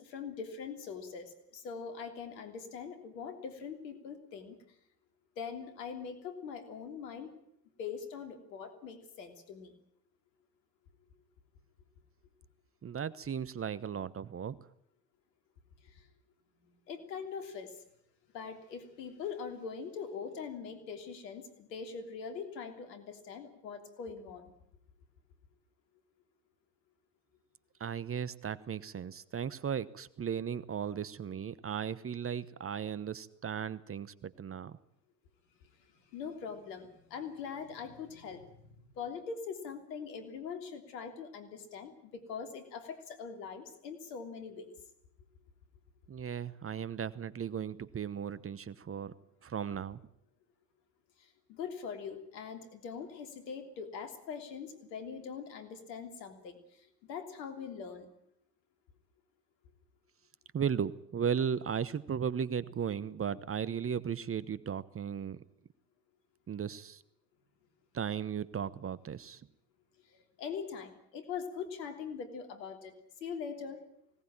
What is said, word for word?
from different sources so I can understand what different people think. Then I make up my own mind based on what makes sense to me. That seems like a lot of work. It kind of is. But if people are going to vote and make decisions, they should really try to understand what's going on. I guess that makes sense. Thanks for explaining all this to me. I feel like I understand things better now. No problem. I'm glad I could help. Politics is something everyone should try to understand because it affects our lives in so many ways. Yeah, I am definitely going to pay more attention for from now. Good for you. And don't hesitate to ask questions when you don't understand something. That's how we learn. Will do. Well, I should probably get going, but I really appreciate you talking this time you talk about this. Anytime. It was good chatting with you about it. See you later.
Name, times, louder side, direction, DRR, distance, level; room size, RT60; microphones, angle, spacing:
voice 1, 0.0-4.6 5.4-7.3 7.8-9.7 16.9-17.7 18.3-24.5 36.1-38.4 39.0-44.7 51.5-56.6 57.1-58.1 70.4-72.9 73.2-73.8, left 6 dB, 80° left, 7 dB, 3.3 m, -42 dB
voice 2, 12.8-14.6 27.8-34.8 46.1-49.1 49.4-50.0 60.5-65.4 66.5-67.0 67.9-69.4, right 7 dB, 25° right, 17 dB, 1.0 m, -36 dB
19.5 x 18.0 x 8.9 m, 0.72 s
hypercardioid pair, 70°, 49 cm